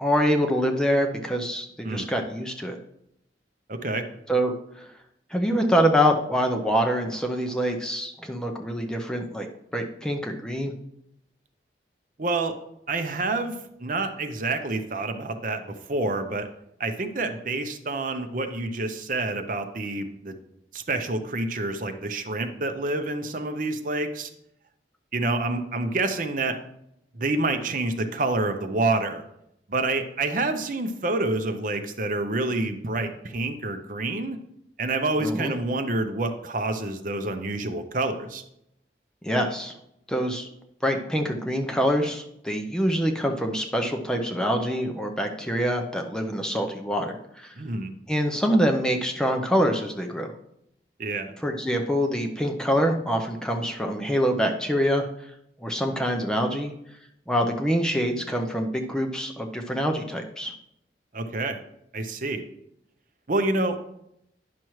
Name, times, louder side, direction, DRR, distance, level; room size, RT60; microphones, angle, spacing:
voice 1, 0.0-2.8 4.3-4.5 5.3-9.5 9.7-10.7 35.2-35.5 39.2-39.7 40.1-40.5 40.8-47.5 48.1-50.3 51.4-55.1 55.6-56.7 57.3-60.5, equal, 5° left, 3 dB, 0.5 m, -25 dB
voice 2, 3.7-4.1 12.2-12.6 12.9-16.5 16.8-20.4 20.7-24.3 25.1-26.6 27.1-29.2 29.7-34.4 34.8-38.4 47.6-47.9 51.0-51.3 61.1-61.6 61.9-62.4 63.3-63.8, right 2 dB, 45° right, 7 dB, 0.6 m, -28 dB
10.0 x 6.0 x 3.1 m, 0.78 s
head